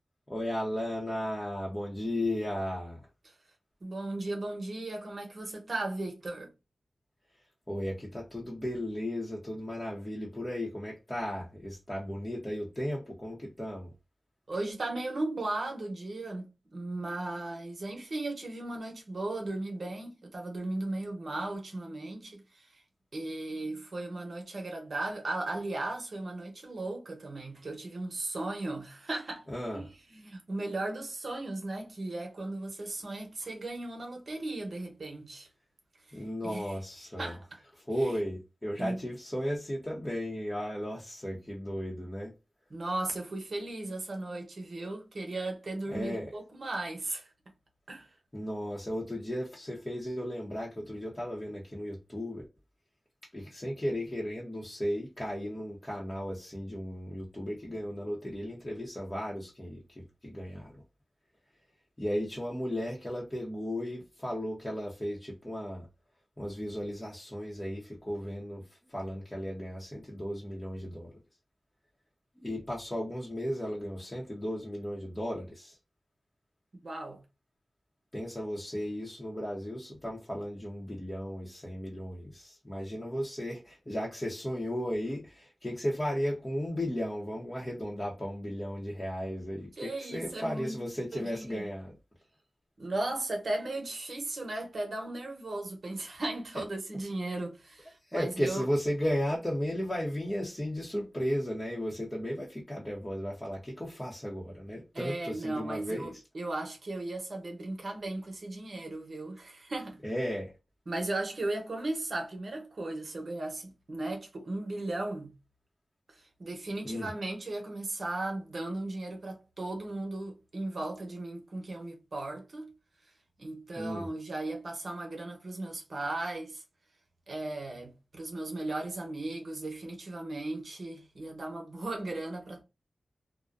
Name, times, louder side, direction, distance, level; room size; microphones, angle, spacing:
voice 1, 0.3-3.0 7.7-13.9 29.5-29.9 36.1-37.3 37.9-42.3 45.9-46.3 48.3-52.5 53.3-60.8 62.0-65.9 66.4-71.2 72.4-75.8 78.1-92.0 96.5-96.6 98.1-106.2 110.0-110.5 116.8-117.1 123.8-124.1, equal, 25° left, 0.8 m, -35 dB
voice 2, 3.8-6.5 14.5-22.8 23.1-29.5 29.7-35.5 36.1-36.8 37.2-37.4 38.0-38.1 38.8-39.0 42.7-47.3 47.9-48.1 76.8-77.2 89.8-90.8 91.1-91.7 92.8-98.7 104.9-110.0 110.9-115.3 116.1-122.7 123.4-126.6 127.3-132.6, right 2 dB, 65° right, 0.8 m, -36 dB
2.4 x 2.1 x 2.4 m
wide cardioid pair, 75°, 0 cm